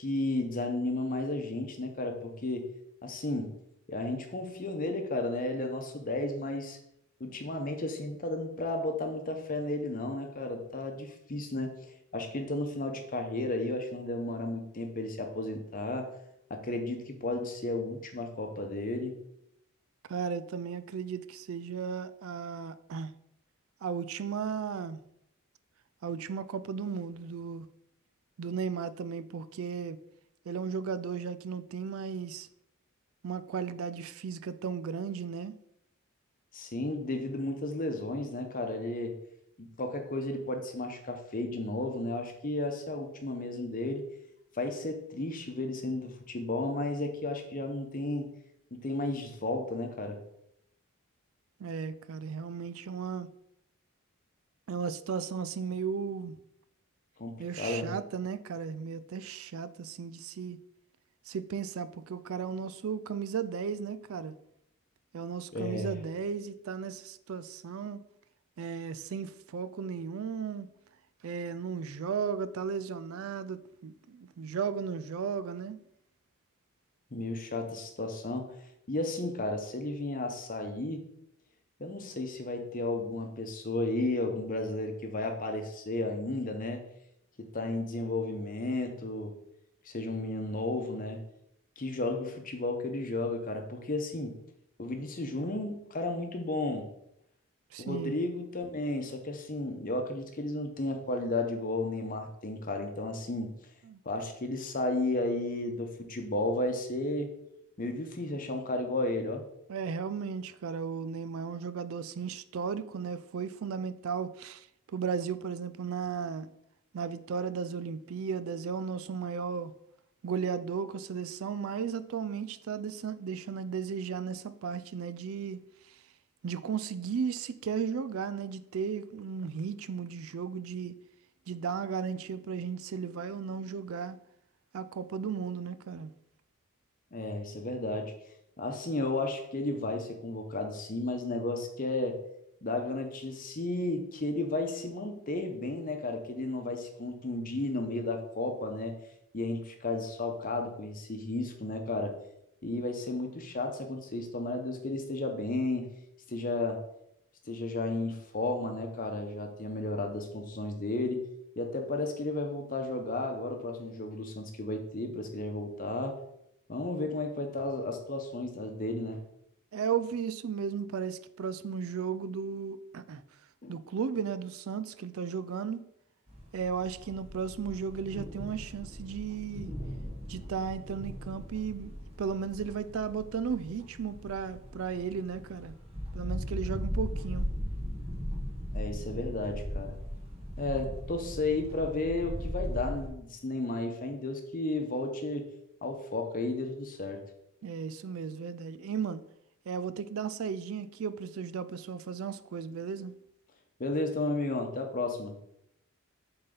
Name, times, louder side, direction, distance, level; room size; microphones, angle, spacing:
voice 1, 0.0-2.7 3.0-3.5 3.9-6.8 7.2-16.1 16.5-19.2 36.5-39.1 39.6-44.0 44.5-48.3 48.7-50.2 57.2-57.9 65.5-65.9 77.1-78.5 78.9-81.0 81.8-86.8 87.4-89.4 89.8-91.2 91.8-94.3 94.8-96.9 97.8-103.5 104.1-107.3 107.8-109.4 137.1-138.1 138.6-142.2 142.6-149.0 149.3-152.2 152.6-155.9 156.3-156.8 157.5-161.2 161.6-166.2 166.7-169.2 173.6-173.8 188.7-190.0 190.6-195.5 195.8-197.2 203.8-205.4, left 2 dB, 40° left, 0.9 m, -33 dB
voice 2, 20.1-23.1 23.8-25.0 26.0-27.7 28.4-30.0 30.5-32.5 33.2-35.5 51.6-53.3 54.7-56.3 57.4-60.6 61.3-64.3 65.1-68.0 68.6-70.7 71.2-75.8 97.7-98.2 103.8-104.0 109.7-114.7 114.9-116.5 116.9-119.7 120.2-125.6 126.4-131.0 131.5-134.2 134.7-136.1 169.7-173.2 173.7-175.8 176.5-179.7 180.3-181.9 182.2-185.7 186.1-187.5 197.6-199.2 199.7-203.1, right 6 dB, 65° right, 0.4 m, -35 dB
sound 1, 176.3-193.1, equal, 25° right, 1.3 m, -38 dB
7.6 x 4.0 x 3.9 m
head